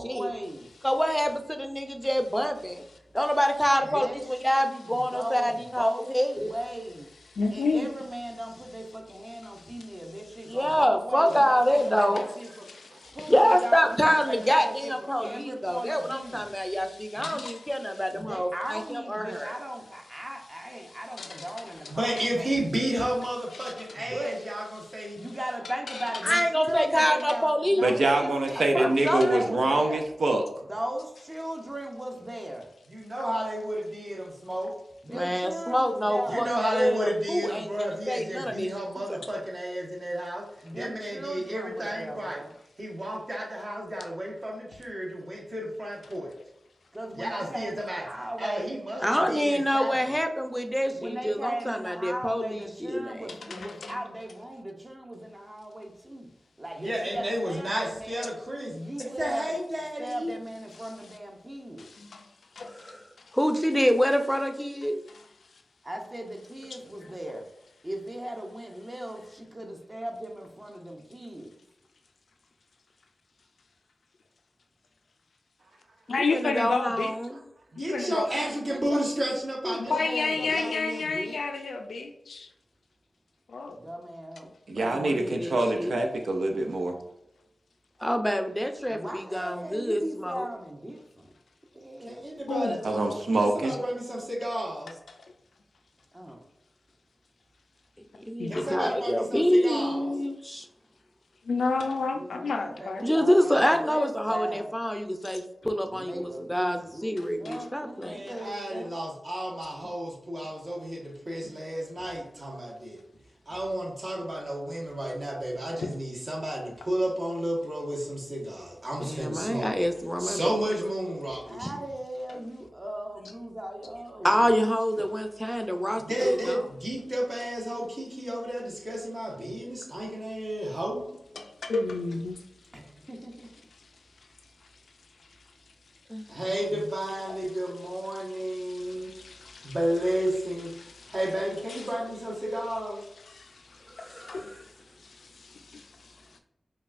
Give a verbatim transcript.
Shit. Cause what happens to the nigga just bumping? Don't nobody call the police when y'all be going outside these hoes' heads. Wait. And every man don't put their fucking hand on female. That shit yeah, fuck all that though. Y'all stop calling the goddamn police though. That's what I'm talking about, y'all shit. I don't even care nothing about them hoes. I ain't him or her. I don't I don't condone him. But if he beat her motherfucking ass, y'all gonna say you gotta think about it. I ain't gonna say call no police. But y'all gonna say the nigga was wrong as fuck. Those children was there. You know how they would have did them, Smoke. Man, Smoke no. You know how they would have did them, bro. If he had just beat her motherfucking ass in that house. That man did everything right. He walked out the house, got away from the children, went to the front porch. Y'all still about hey, he must I don't even know what happened with that shit. Just I'm talking about that police shit, man. Was out their room. The children was in the hallway too. Like yeah, and they was not scared of Chris. You said, "Hey, daddy." Stabbed that man in front of the damn kids. Who she did? What in front of kids? I said the kids was there. If it had a went left, she could have stabbed him in front of them kids. Now you finna go home. Get your African booty stretching up on this. Bang, yang, yang, yang, yang, out of here, bitch. Oh, y'all need to control the traffic a little bit more. Oh, baby, that traffic be gone good, Smoke. Cause I'm smoking. Bring me some cigars. Oh. You need to call your bitch. No, I'm, I'm not. Just this, so I know it's a hole in that phone. You can say pull up on you with some guys and cigarette, bitch. Stop playing. Man, I already lost all my hoes pool. I was over here depressed last night talking about that. I don't want to talk about no women right now, baby. I just need somebody to pull up on Lil Bro with some cigars. I'm just gonna smoke. So much moon rock. How the hell you uh lose all your hoes? All your hoes at one time. The roster. That, that geeked up asshole Kiki over there discussing my business, stinking ass hoe. Mm-hmm. Hey, Divinely, good morning. Blessings. Hey, baby, can you buy me some cigars?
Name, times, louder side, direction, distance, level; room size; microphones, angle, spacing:
voice 1, 0.0-0.7 3.8-6.1 6.4-7.1 7.5-12.6 13.1-14.9 15.2-16.4 17.1-17.4 18.1-22.7 23.9-24.4 25.1-30.1 30.7-32.7 35.0-36.5 40.6-42.5 46.9-48.7 50.9-56.3 56.6-58.3 58.7-59.5 60.0-61.9 65.8-67.5 67.8-71.5 78.3-79.1 79.6-81.4 83.7-84.5 88.9-91.3 91.7-92.2 96.1-96.5 102.1-104.7 105.9-108.9 121.5-124.3 126.2-126.4 132.7-133.5, right 1 dB, 30° right, 0.7 m, -38 dB
voice 2, 0.8-2.8 3.1-6.5 10.5-12.3 13.3-19.5 26.2-27.9 28.7-29.5 35.1-38.7 39.1-39.2 49.0-53.3 62.7-63.0 63.3-65.0 76.1-77.4 84.7-86.0 88.0-90.5 98.2-100.7 103.0-108.3 119.0-120.6 121.6-121.7 124.2-126.7 136.1-136.9 143.9-144.6, equal, 5° left, 0.5 m, -26 dB
voice 3, 7.3-7.9 9.4-9.9 12.7-13.3 16.5-16.7 17.2-17.6 20.9-21.7 23.5-23.9 25.1-25.2 25.9-26.0 46.1-46.2 53.3-54.0 61.8-62.3 62.5-62.9 76.1-77.1 77.8-78.3 79.8-82.5 83.5-83.8 92.5-92.8 98.4-98.7 101.4-103.1 107.2-107.7 108.0-108.1 115.8-115.9 122.3-122.4 131.4-132.4 138.6-139.8 140.8-141.1 141.7-141.9 143.3-144.7 145.0-146.2, left 3 dB, 90° left, 0.4 m, -32 dB
voice 4, 21.9-25.2 32.9-34.7 36.3-40.5 40.7-42.4 42.8-46.3 47.1-50.0 56.8-58.7 59.2-60.3 77.7-80.7 92.1-95.0 98.5-100.1 108.0-113.0 113.5-119.7 120.2-121.7 126.0-131.0 136.3-139.2 139.6-140.8 141.1-143.0, equal, 55° right, 1.2 m, -32 dB
voice 5, 27.8-30.4 84.7-86.9 92.8-93.7, right 2 dB, 85° right, 0.5 m, -25 dB
5.2 x 2.3 x 2.5 m
cardioid pair, 45°, 0 cm